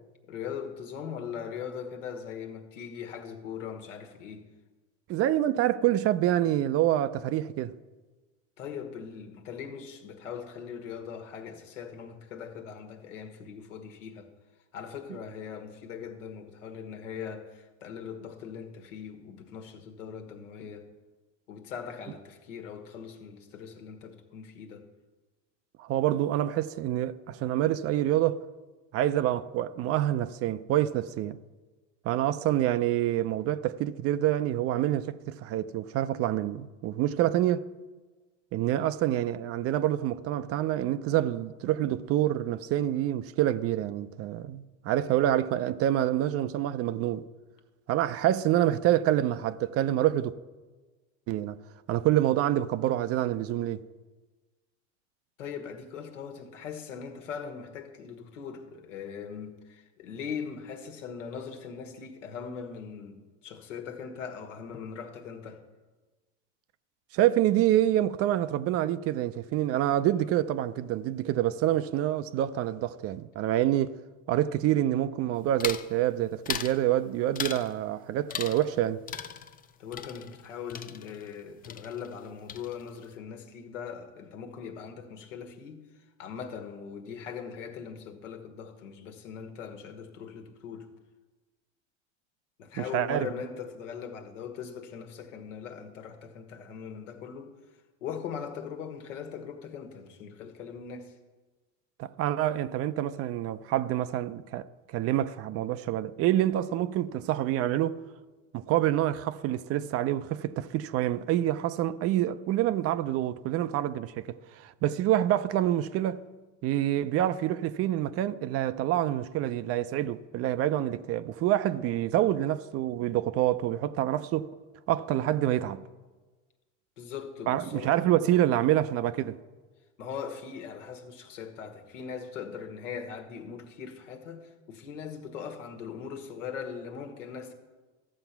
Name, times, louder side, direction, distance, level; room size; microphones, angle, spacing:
voice 1, 0.3-4.4 8.6-14.3 14.7-20.9 21.5-24.9 55.4-65.6 79.8-85.8 86.2-90.9 92.6-97.5 98.0-101.1 127.0-128.0 130.0-137.5, left 7 dB, 85° left, 1.6 m, -40 dB
voice 2, 5.1-7.7 25.8-28.4 28.9-31.4 32.0-37.6 38.5-47.2 47.9-50.3 51.3-51.6 51.9-53.8 67.1-74.0 74.3-79.0 92.8-93.3 102.0-108.0 108.5-116.2 116.6-124.5 124.9-125.8 127.5-129.4, right 13 dB, 40° right, 0.5 m, -27 dB
sound 1, 75.6-75.9 76.5-76.8 77.4-77.7 78.3-78.8 79.1-81.4 81.6-82.2 82.5-83.0, left 8 dB, 25° left, 0.5 m, -37 dB
13.5 x 6.9 x 5.8 m
hypercardioid pair, 105°, 37 cm